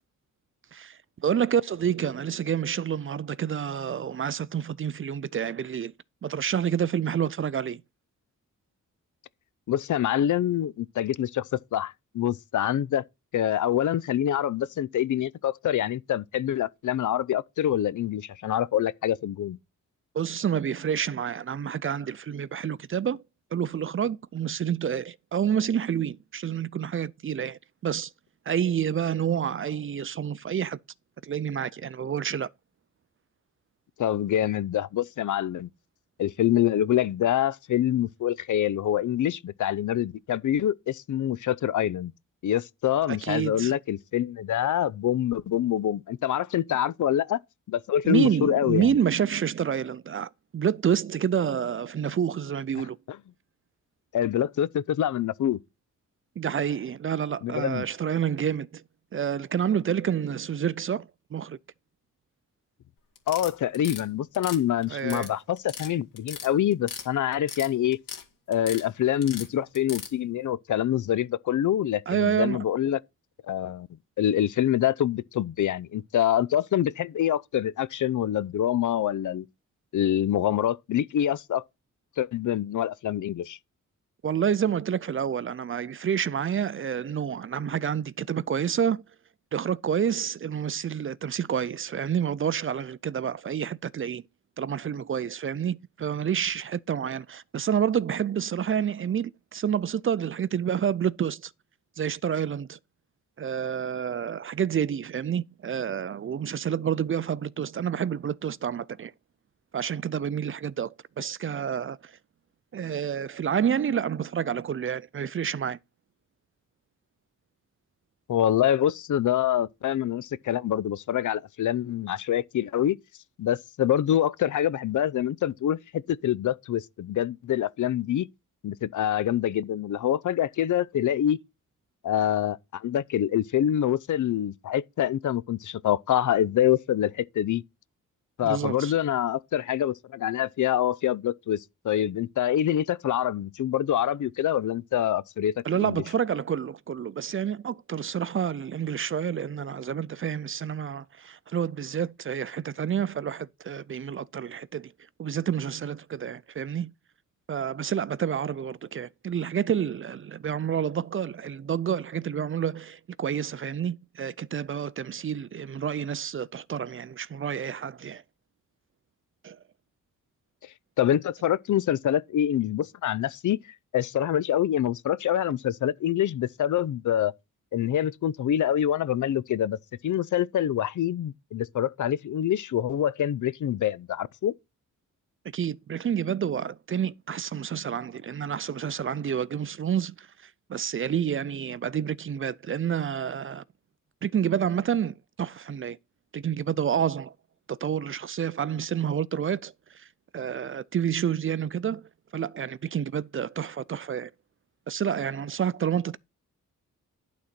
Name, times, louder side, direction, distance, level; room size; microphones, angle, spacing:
voice 1, 0.7-5.9 6.2-7.8 20.1-23.2 23.5-28.1 28.5-30.8 31.2-32.5 43.1-43.7 48.0-53.0 56.4-58.8 59.1-61.6 64.9-65.3 72.1-72.7 84.2-89.0 89.5-94.2 94.6-101.5 102.0-102.8 103.4-109.1 109.7-110.9 111.2-112.2 112.7-115.8 138.4-138.9 145.6-154.9 155.2-156.9 157.5-168.2 169.4-169.6 185.5-193.6 194.2-196.0 196.3-197.3 197.7-200.1 200.3-204.3 204.9-206.2, right 8 dB, 40° right, 0.4 m, -28 dB
voice 2, 9.7-13.0 13.3-19.6 34.0-35.7 36.2-42.1 42.4-47.4 47.7-48.9 54.1-55.6 57.4-57.8 63.3-68.0 68.5-73.0 73.5-73.9 74.2-79.5 79.9-81.6 82.2-83.6 118.3-123.0 123.4-128.3 128.6-131.4 132.0-137.6 138.4-146.0 171.0-173.6 173.9-177.3 177.7-179.8 180.0-184.5, left 11 dB, 70° left, 0.5 m, -25 dB
sound 1, 63.2-64.0 64.3-65.3 65.6-65.9 66.2-67.1 67.3-68.2 68.5-68.8 69.2-70.1, left 7 dB, 90° left, 2.2 m, -38 dB
11.5 x 4.1 x 5.9 m
cardioid pair, 95°, 32 cm